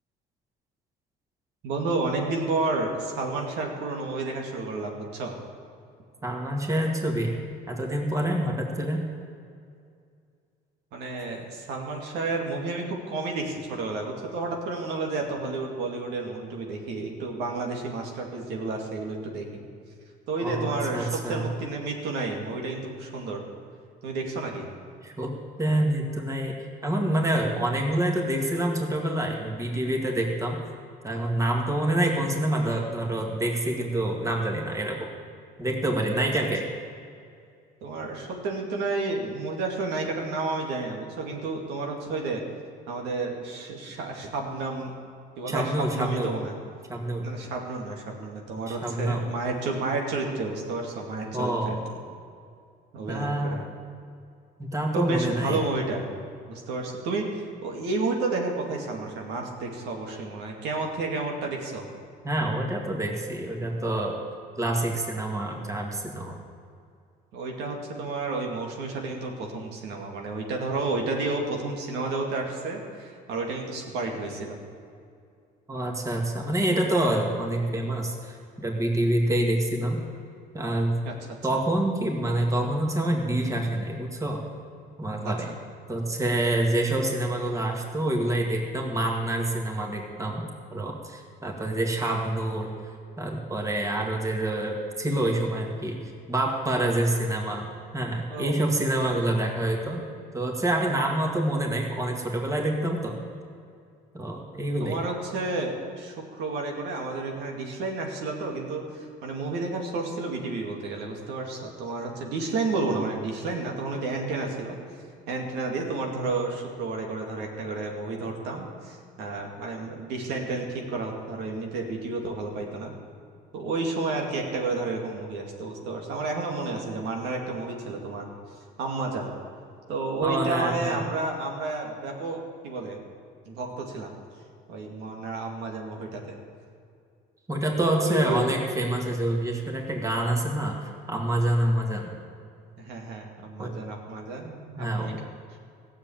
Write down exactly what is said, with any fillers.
বন্ধু, অনেকদিন পর সালমান শাহর পুরোনো মুভি দেখা শুরু করলাম, বুঝছো? সালমান শাহের ছবি এতদিন পরে হঠাৎ করে? মানে সালমান শাহের মুভি আমি খুব কমই দেখছি ছোটবেলায়, বুঝছো? তো হঠাৎ করে মনে হলো যে এত হলিউড বলিউডের মুভি টুভি দেখি, একটু বাংলাদেশি মাস্টারপিস যেগুলো আছে এগুলো একটু দেখি। তো ওই ও যে তোমার আচ্ছা আচ্ছা। সত্যের মুক্তি নেই, মৃত্যু নাই মুভিটা কিন্তু খুব সুন্দর। তুমি দেখছো নাকি? সত্যি নিত্য নাই। এখন মানে অনেকগুলাই তো দেখছিলাম ছোটবেলায়, বিটিভিতে দেখতাম। তা এখন নাম তো মনে নাই কোন সিনেমা, ধরো দেখছি কিন্তু নাম জানি না এরকম। দেখতেও পারি আচ্ছা নায়িকাকে। আচ্ছা। তোমার সত্যের মৃত্যু নাই মুভিতে আসলে নায়িকাটার নাম আমি জানি না, বুঝছো? কিন্তু তোমার হচ্ছে ওই যে আমাদের শা- শা- শাবনাম, কি বলে, শাবনূর শাবনামই তো শাবনূর মনে হয়। শাবনূর। না না, শাবনূর না, শাবনূর না, তোমার হচ্ছে শাবনম। মায়ের চ- মায়ের চরিত্রে, বুঝতে পারছো? মায়ের চরিত্রে ও তা অভিনয় করে। তা তো তো বেশ মনে নাই। ভালো মুভিটা, বুঝতে পারছো তুমি? ও, এই মুভি তো দেখার কথাই সালমান শাহ, মাস্ট দেখছো অবশ্যই মনে হয়। কেমন থেকে কেমনটা দেখছো? হ্যাঁ ওটা তো দেখছি, ওটা তো ক্লাসিক সিনেমা, চার্ট সিনেমা। ওইটা হচ্ছে তোমার ওই মৌসুমীর সাথে কিন্তু ওর প্রথম সিনেমা, মানে ওইটা ধরো ওইটা দিয়ে ও প্রথম সিনেমা জগতে আসছে। আর ওইটা কিন্তু সুপার হিট হয়েছিল। ও আচ্ছা আচ্ছা, মানে এটা তো অনেক ফেমাস। এটা বিটিভিতেই দেখছিলাম। আর আচ্ছা আচ্ছা তখন কি মানে তখন হচ্ছে আমার ডিশ আসে নাই, বুঝছো, আমার ঘরে। আচ্ছা। তো হচ্ছে যেসব সিনেমাগুলো আসতো ওইগুলাই দেখতাম, মান্নার সিনেমা দেখতাম ধরো। তারপরে যে শাবনূর, তারপরে আরো যে যে ছিল ওই সময় আর কি, বাপ্পারা যে সিনেমা। হ্যাঁ, ও, এইসব সিনেমাগুলো দেখা হইতো। তো হচ্ছে আমি নাম অত মনে নাই, অনেক ছোটবেলায় দেখতাম তো। তো এইগুলোই। তোমার হচ্ছে শুক্রবারে করে আমাদের এখানে ডিশ লাইন আসছিল তো, কিন্তু মানে মুভি দেখার সোর্স ছিল বিটিভি বলতে গেলে, বুঝতে পারছো? তোমার হচ্ছে ডিশ লাইন বলবো না, মানে ডিশ লাইন না, তখন ওই যে অ্যান্টেনা ছিল। অ্যান্টেনা দিয়ে তোমার ধরো শুক্রবারে করে ধরো একটা করে মুভি ধরতাম। আহ মানে ডিশ লাইন টাইন ঠিক করা হতো, ধরো এমনিতে বিটিভিও তো ভালো পাইতো না। তো ওই সময় আর কি একটা করে ধরো এরকম মুভি আসতো, বুঝতে পারছো? আমার এখনো মনে আছে যে মান্নার একটা মুভি ছিল তোমার, আম্মাজান। তো ও ওইটা হ্যাঁ মানে হ্যাঁ। আমরা আমরা ব্যাপক, কি বলে, ভক্ত ছিলাম ওই মান্নার আম্মাজান মুভিটাতে। ওইটা তো তো হচ্ছে ওই ওই অনেক ফেমাস হয়েছে, বিশেষ করে একটা গান আছে না, আম্মা জান আম্মা জান। হ্যাঁ হ্যাঁ, ও- আম্মাজান আম্মাজান হ্যাঁ, আপনি এখানে।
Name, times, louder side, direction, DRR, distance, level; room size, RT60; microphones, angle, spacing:
voice 1, 1.6-5.4 10.9-19.6 20.3-23.4 24.0-24.7 36.1-36.2 37.8-42.4 42.9-45.0 45.4-46.5 47.2-52.0 52.9-53.6 54.9-56.0 56.5-61.9 67.3-74.6 81.0-81.1 98.3-98.5 104.8-114.8 115.3-122.9 123.5-128.3 128.8-129.3 129.9-133.0 133.5-134.1 134.7-136.4 137.8-138.4 142.8-145.2, right 3 dB, 85° right, 1 dB, 2.3 m, -31 dB
voice 2, 6.2-7.4 7.7-9.1 20.4-21.5 25.0-25.3 25.6-26.5 26.8-30.6 31.0-35.1 35.6-36.7 45.5-46.3 46.9-47.3 48.7-49.3 51.3-51.8 53.1-53.7 54.6-55.6 62.2-64.2 64.6-66.4 75.7-80.0 80.5-81.0 81.4-84.5 85.0-85.5 85.9-92.7 93.2-97.7 97.9-100.0 100.3-103.2 104.1-105.0 130.2-131.0 137.5-142.1 143.6-143.7 144.8-145.1, right 1 dB, 20° right, 1 dB, 2.1 m, -27 dB
15.5 x 7.6 x 8.9 m, 2.3 s
cardioid pair, 110°, 17 cm